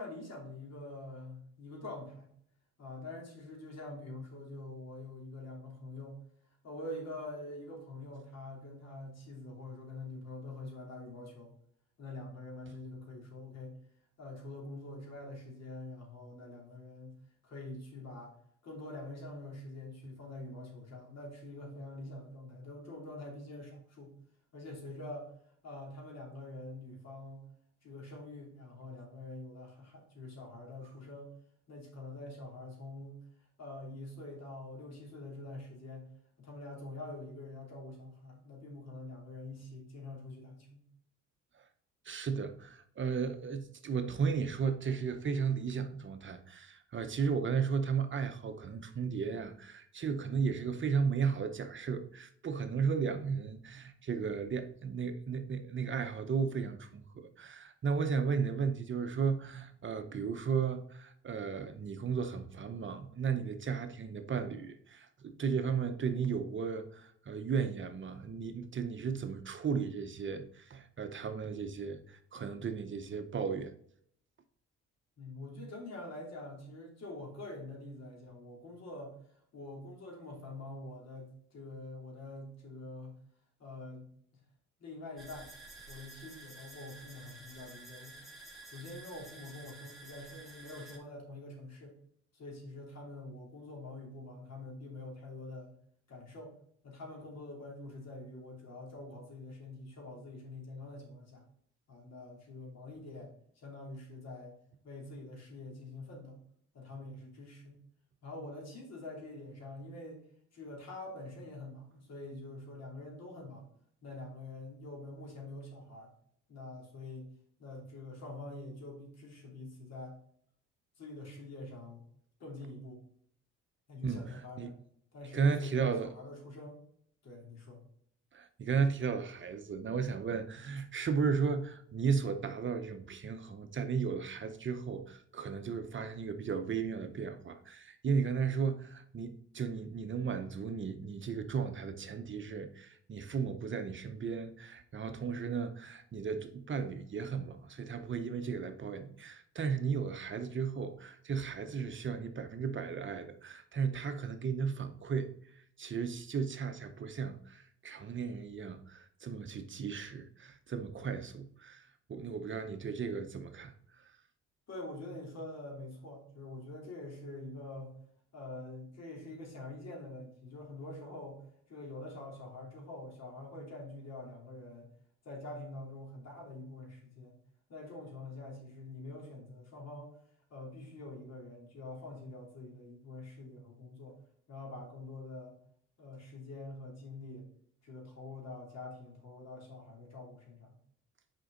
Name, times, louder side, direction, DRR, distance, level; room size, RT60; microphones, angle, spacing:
voice 1, 0.0-2.3 2.8-6.2 6.6-11.5 12.0-13.8 14.2-18.4 18.6-24.1 24.5-25.3 25.6-27.5 27.8-31.3 31.7-33.2 33.6-40.8 75.2-79.2 79.5-83.2 83.6-84.4 84.8-85.5 85.9-88.3 88.7-92.0 92.3-95.8 96.1-96.5 96.8-101.4 101.9-104.6 104.8-106.4 106.7-107.8 108.2-110.2 110.5-113.7 114.0-116.1 116.5-120.2 121.0-122.1 122.4-123.0 123.9-124.7 125.1-126.8 127.2-127.8 164.7-168.0 168.3-174.9 175.2-177.4 177.7-180.1 180.5-184.2 184.5-185.6 186.0-187.5 187.8-190.8, left 2 dB, 60° left, 0 dB, 2.9 m, -46 dB
voice 2, 42.0-73.7 124.0-124.7 125.3-126.1 128.3-164.1, right 6 dB, 40° right, 8 dB, 0.8 m, -35 dB
sound 1, 85.2-91.0, right 2 dB, ahead, 2.5 m, -51 dB
6.5 x 5.2 x 3.8 m, 0.65 s
cardioid pair, 90°, 30 cm